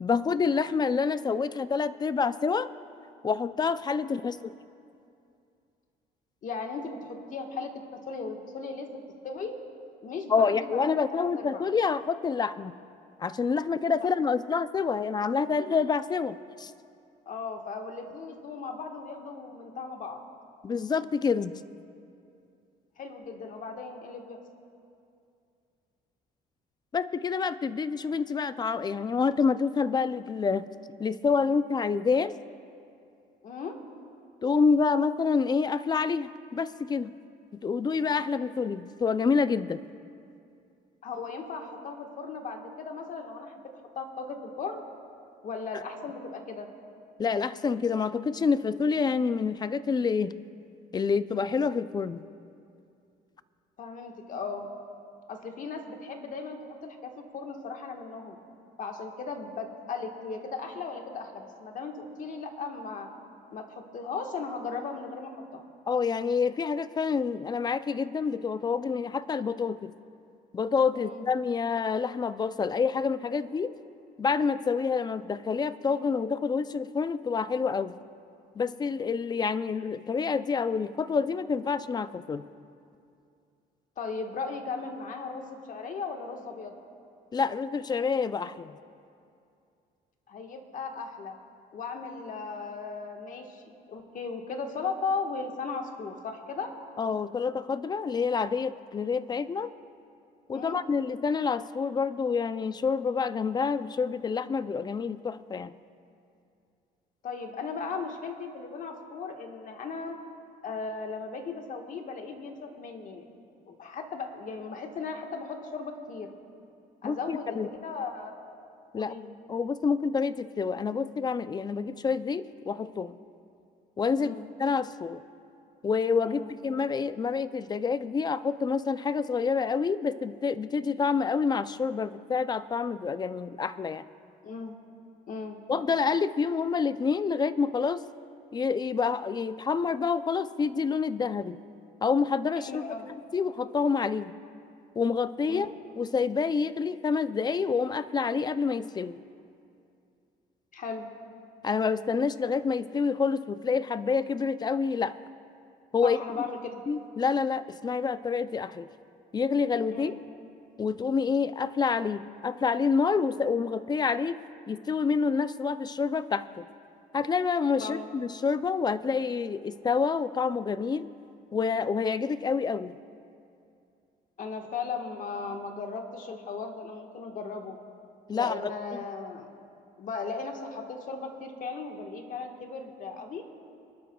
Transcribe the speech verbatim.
باخد اللحمة اللي أنا سويتها تلات أرباع سوا وأحطها في حلة الفاصوليا. يعني انت بتحطيها في حاله الفاصوليا والفاصوليا لسه بتستوي، مش اه بعد يعني ما وأنا بسوي تحطي الرز. الفاصوليا هحط اللحمة عشان اللحمة كده كده ناقص لها سوا، أنا عاملاها تلات أرباع سوا. اه، فالاتنين يستووا مع بعض وياخدوا من طعم بعض. بالظبط كده. حلو جدا. وبعدين ايه اللي بيحصل؟ بس كده بقى بتبتدي تشوفي انت بقى طعم، يعني وقت ما توصل بقى لل- للسوا اللي انت عايزاه امم تقومي بقى مثلا ايه قافله عليها بس كده، وتقومي بقى احلى فاصوليا، بتبقى جميله جدا. هو ينفع احطها في الفرن بعد كده مثلا لو انا حبيت احطها في طاجن في الفرن، ولا الاحسن بتبقى كده؟ لا الاحسن كده، ما اعتقدش ان الفاصوليا يعني من الحاجات اللي اللي بتبقى حلوه في الفرن. فهمتك. اه، اصل في ناس بتحب دايما تحط الحاجات في الفرن، الصراحه انا منهم. فعشان كده بسالك هي كده احلى ولا كده احلى، بس ما دام انت قلتي لي لا، ما ما تحطيهاش، انا هجربها من غير ما احطها. اه يعني في حاجات فعلا انا معاكي جدا بتبقى طواجن، حتى البطاطس، بطاطس امم باميه لحمه ببصل اي حاجه من الحاجات دي بعد ما تسويها لما بتدخليها في طاجن وتاخد وش في الفرن بتبقى حلوه قوي. بس ال ال يعني الطريقه دي او الخطوه دي ما تنفعش مع الفاصوليا. طيب رايك اعمل معاها رز بشعريه ولا رز ابيض؟ لا رز بشعريه يبقى احلى. هيبقى احلى. واعمل آه، ماشي اوكي، وكده سلطه ولسان عصفور، صح كده؟ اه سلطه خضراء اللي هي العاديه التقليديه بتاعتنا، وطبعا امم اللسان العصفور برضو يعني شوربه بقى جنبها بشوربه اللحمه بيبقى جميل تحفه يعني. طيب انا بقى مشكلتي في اللسان عصفور ان انا آه لما باجي بسويه بلاقيه بينشف مني. حتى بقى يعني بحس ان انا حتى بحط شوربه كتير. بصي يا ازود انت حبيبتي، كده؟ لا قولي لي. هو بصي ممكن طريقه السوا، انا بصي بعمل ايه، انا بجيب شويه زيت واحطهم وانزل امم بلسان عصفور، و- واجيب امم بقى مرقه مرقه الدجاج دي احط مثلا حاجه صغيره قوي بس بت- بتدي طعم قوي مع الشوربه، بتساعد على الطعم بيبقى جميل احلى يعني. امم امم وافضل اقلب فيهم هما الاتنين لغايه ما خلاص ي- يبقى يتحمر بقى وخلاص يدي اللون الذهبي، او محضره حلو الشوربه قوي. بتاعتي وحطاهم عليهم ومغطيه امم وسايباه يغلي خمس دقايق واقوم قافله عليه قبل ما يستوي. حلو. انا ما بستناش لغايه ما يستوي خالص وتلاقي الحبايه كبرت قوي، لا هو صح، انا يغلي. بعمل كده. لا لا لا اسمعي بقى الطريقه دي احلى، يغلي غلوتين امم وتقومي ايه قافله عليه قافله عليه النار وس- ومغطيه عليه يستوي منه النفس بقى في الشوربه بتاعته، هتلاقي بقى مشرب اه، من الشوربه وهتلاقي استوى وطعمه جميل و- وهيعجبك قوي قوي. انا فعلا ما ما جربتش الحوار ده، انا ممكن اجربه. لا لان جربيه. انا بلاقي نفسي حطيت شوربه كتير فعلا، وبلاقيه فعلا كبر قوي.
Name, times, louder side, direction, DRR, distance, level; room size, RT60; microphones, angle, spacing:
voice 1, 0.0-2.7 3.2-4.5 10.3-12.7 13.2-16.7 20.6-21.5 26.9-30.7 31.0-32.3 34.4-37.1 37.6-39.8 47.2-50.3 50.9-52.2 65.9-69.9 70.5-73.7 74.2-77.9 78.6-82.4 87.3-88.7 97.0-99.7 100.5-105.7 117.0-117.7 118.9-119.1 119.5-123.2 124.0-125.2 125.8-134.0 135.7-138.0 138.5-141.6 142.0-142.8 143.3-144.3 145.0-145.7 146.0-149.2 151.6-155.2 155.9-156.2 156.9-158.9 159.3-160.1 160.8-166.7 167.1-171.1 171.5-172.9 178.3-178.7, left 5 dB, 25° left, 14 dB, 0.4 m, -27 dB
voice 2, 6.4-7.7 8.1-8.9 9.2-9.6 10.0-11.6 17.3-20.2 23.0-24.4 33.4-33.8 41.0-43.6 43.9-44.8 45.4-46.7 53.8-54.7 55.3-58.4 58.8-63.1 63.5-65.6 70.9-71.2 84.0-86.7 90.3-91.3 91.7-93.6 93.9-96.7 100.5-100.8 107.2-110.2 110.6-113.3 113.6-116.3 117.0-118.4 118.9-119.3 124.2-124.5 126.2-126.6 134.4-134.7 135.3-135.6 142.6-143.1 145.4-145.6 150.7-151.1 156.0-156.8 159.9-160.2 167.8-168.1 174.4-177.8 178.3-179.5 180.0-183.4, left 4 dB, 50° left, 3 dB, 1.4 m, -37 dB
26.0 x 11.5 x 2.3 m, 2.5 s
cardioid pair, 110°, 17 cm